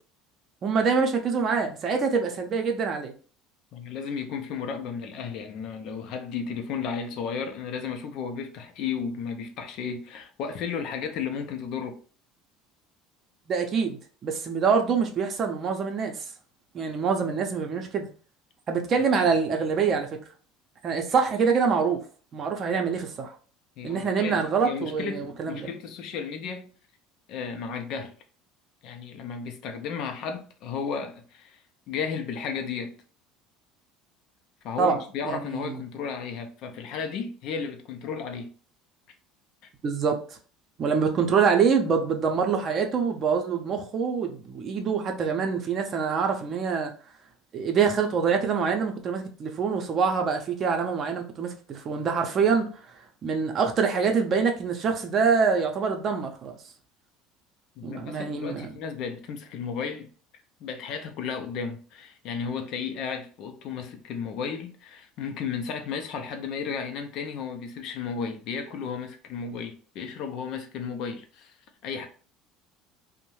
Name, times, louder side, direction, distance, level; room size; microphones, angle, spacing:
voice 1, 0.6-3.1 13.5-16.2 16.7-18.1 18.7-20.2 20.8-22.0 22.3-23.3 23.8-25.7 34.8-35.8 39.8-40.4 40.8-46.9 47.5-56.5 57.8-58.7, right 5 dB, 45° right, 0.6 m, -25 dB
voice 2, 3.7-12.0 19.1-19.3 23.8-26.7 27.3-28.1 28.8-33.0 34.6-38.5 39.6-39.7 57.8-60.1 60.6-71.5 71.8-72.1, left 6 dB, 60° left, 0.5 m, -34 dB
2.6 x 2.1 x 3.1 m
supercardioid pair, 105°, 0 cm